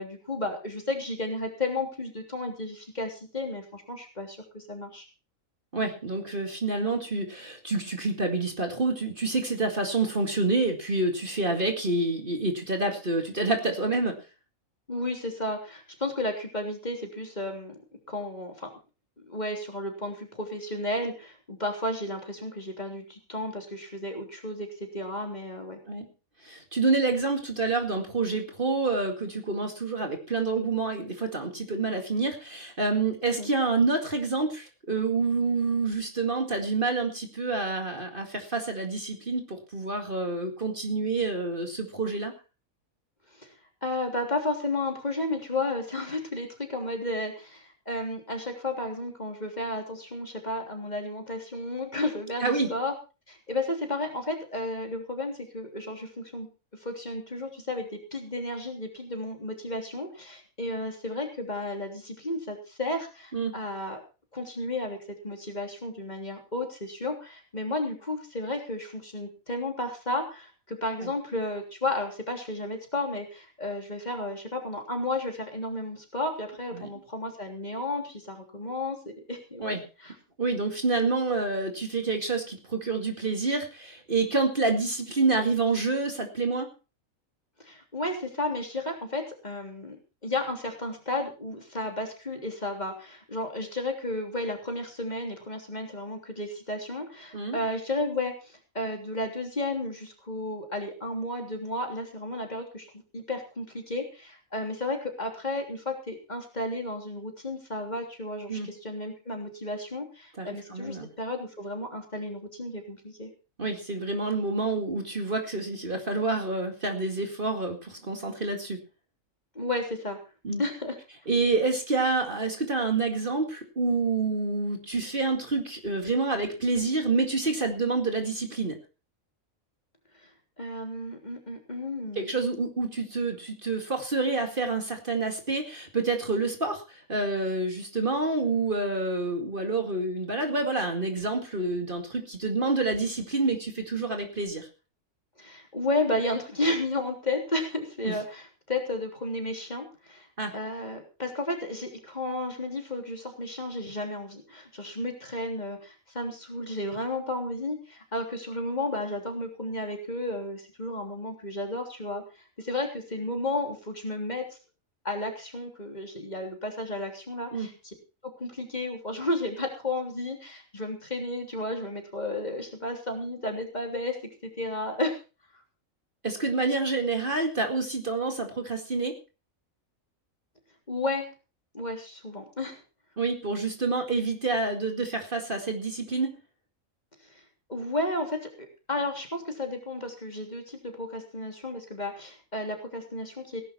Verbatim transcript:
Du coup, bah, je sais que j'y gagnerais tellement plus de temps et d'efficacité, mais franchement, je suis pas sûre que ça marche. Ouais, donc heu, finalement tu tu tu culpabilises pas trop, tu tu sais que c'est ta façon de fonctionner et puis, heu, tu fais avec et et et tu t'adaptes, heu, tu t'adaptes à toi-même? Oui, c'est ça. Je pense que la culpabilité, c'est plus, hem, quand enfin, ouais, sur le point de vue professionnel, où parfois j'ai l'impression que j'ai perdu du temps parce que je faisais autre chose et cetera, mais heu, ouais. Ouais. Tu donnais l'exemple tout à l'heure d'un projet pro, heu, que tu commences toujours avec plein d'engouement et des fois tu as un petit peu de mal à finir. Hem, est-ce qu'il y a un autre exemple, heu, où justement tu as du mal un petit peu à à à faire face à la discipline pour pouvoir, heu, continuer, heu, ce projet-là? Heu, bah, pas forcément un projet, mais tu vois, heu, c'est un peu tous les trucs en mode, heu, hem, à chaque fois, par exemple, quand je veux faire attention, je sais pas, à mon alimentation, quand je veux faire Ah du oui! sport et bah, ça, c'est pareil. En fait, heu, le problème, c'est que, genre, je fonctionne fonctionne toujours, tu sais, avec des pics d'énergie, des pics de mon motivation et heu, c'est vrai que, bah, la discipline, ça te sert Mmh. à continuer avec cette motivation d'une manière haute, c'est sûr. Mais moi, du coup, c'est vrai que je fonctionne tellement par ça que, par Ouais. exemple, heu, tu vois, alors c'est pas je fais jamais de sport, mais Heu, je vais faire, heu, je sais pas, pendant un mois, je vais faire énormément de sport, puis après, heu, Ouais. pendant trois mois, ça va être le néant, puis ça recommence et et ouais. Ouais. Oui, donc finalement, heu, tu fais quelque chose qui te procure du plaisir et quand la discipline arrive en jeu, ça te plaît moins? Ouais, c'est ça, mais je dirais qu'en fait, hem, il y a un certain stade où ça bascule et ça va. Genre, je dirais que, ouais, la première semaine les premières semaines, c'est vraiment que de l'excitation. Mmh. Heu, je dirais, ouais, heu, de la deuxième jusqu'au allez, un mois, deux mois, là, c'est vraiment la période que je trouve hyper compliquée. Heu, mais c'est vrai qu'après, une fois que tu es installée dans une routine, ça va, tu vois? Genre, je Mmh. questionne même plus ma motivation, Tu heu, mais arrives c'est quand toujours même à cette période où il faut vraiment installer une routine qui est compliquée. oui, c'est vraiment le moment où où tu vois que ce il va falloir, heu, faire des efforts, heu, pour se concentrer là-dessus. Ouais, c'est ça. Mmh. Et est-ce qu'il y a est-ce que tu as un exemple où tu fais un truc, heu, vraiment avec plaisir, mais tu sais que ça te demande de la discipline? Hem, mmh, mmh, mmh. Quelque chose où où tu te tu te forcerais à faire un certain aspect, peut-être le sport, heu, justement ou heu, ou alors, heu, une balade. Ouais, voilà, un exemple, heu, d'un truc qui te demande de la discipline, mais que tu fais toujours avec plaisir. Ouais, bah, il y a un truc qui me vient en tête, c'est, heu, peut-être, heu, de promener mes chiens. Ah, Heu, parce qu'en fait, j'ai quand je me dis: «Il faut que je sorte mes chiens», j'ai jamais envie. Genre je me traîne, heu, ça me saoule, j'ai vraiment pas envie. Alors que sur le moment, bah, j'adore me promener avec eux, heu, c'est toujours un moment que j'adore, tu vois? Mais c'est vrai que c'est le moment où il faut que je me mette à l'action, que j'ai il y a le passage à l'action là, mmh, qui est plutôt compliqué, où franchement j'ai pas trop envie. Je vais me traîner, tu vois? Je vais mettre, heu, je sais pas cinq minutes à mettre ma veste et cetera. est-ce que de manière générale, tu as aussi tendance à procrastiner? Ouais, ouais, souvent. Oui, pour justement éviter à de de faire face à cette discipline? Ouais, en fait, heu, alors je pense que ça dépend parce que j'ai deux types de procrastination parce que, bah, heu, la procrastination qui est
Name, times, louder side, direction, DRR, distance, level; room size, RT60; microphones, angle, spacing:
voice 1, 0.0-5.1 14.9-17.8 18.1-18.7 19.3-24.7 24.9-25.8 33.4-33.5 43.4-43.5 43.8-52.9 53.3-56.5 56.8-64.0 64.3-65.0 65.2-80.1 87.6-102.9 103.1-113.3 119.6-120.2 120.6-121.0 130.2-130.3 130.6-132.3 145.4-150.3 150.5-162.2 162.6-164.5 165.1-167.9 168.2-174.2 174.4-175.2 180.9-181.3 181.7-182.8 187.7-193.6, left 2 dB, 30° left, 3 dB, 3.5 m, -33 dB
voice 2, 5.7-14.2 25.9-26.1 26.4-42.3 52.4-52.7 63.3-63.6 71.0-71.1 76.7-76.9 79.6-79.8 80.4-86.7 97.3-97.6 108.5-108.7 110.4-111.1 113.6-118.8 120.4-120.6 121.3-128.8 132.2-144.7 148.0-148.2 150.4-150.5 167.5-167.7 176.2-179.2 183.2-186.3, right 3 dB, 40° right, 4 dB, 2.4 m, -28 dB
18.0 x 11.0 x 4.4 m, 0.33 s
omnidirectional pair, 1.4 m